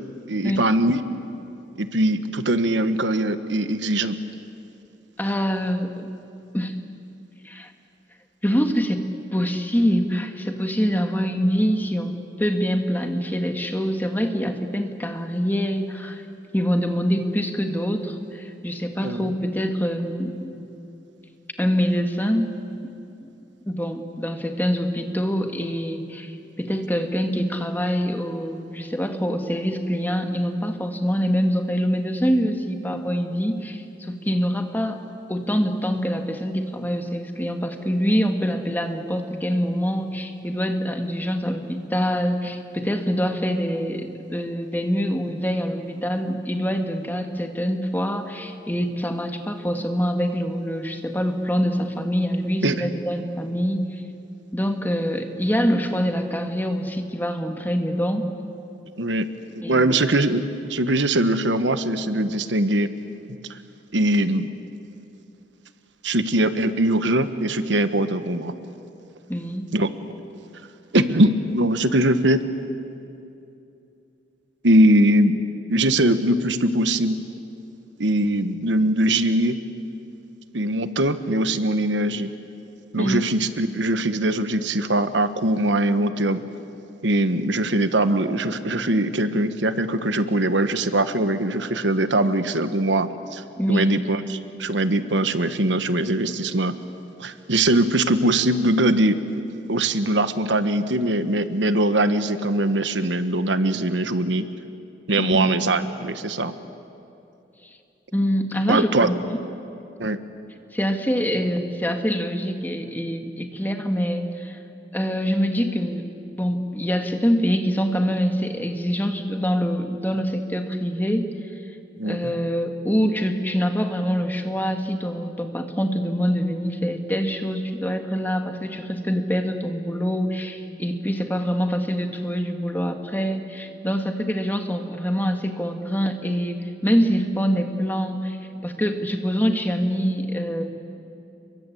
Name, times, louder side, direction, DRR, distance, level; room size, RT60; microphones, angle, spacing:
voice 1, 0.3-1.0 1.8-4.1 19.0-19.3 52.6-52.9 59.0-59.3 59.5-60.4 60.7-62.9 63.9-64.5 66.0-68.5 69.7-69.9 70.9-72.4 74.6-75.4 75.7-77.2 78.0-79.6 80.5-82.3 82.9-86.4 87.0-93.4 93.7-96.7 97.2-99.2 99.7-104.4 105.1-106.5 108.7-109.1 110.0-110.2 122.0-122.3, right 1 dB, 90° right, 11 dB, 1.3 m, -21 dB
voice 2, 5.2-6.1 6.5-6.7 7.4-7.7 8.4-16.2 16.5-20.9 21.6-22.5 22.8-22.9 23.7-26.3 26.6-35.0 35.3-54.0 54.5-58.2 59.6-60.0 69.3-69.7 83.0-83.2 93.6-94.0 105.2-105.4 107.6-107.8 108.1-109.4 110.7-114.6 114.9-121.6 122.0-140.7, equal, 10° left, 5 dB, 1.7 m, -25 dB
28.5 x 23.0 x 8.5 m, 2.7 s
head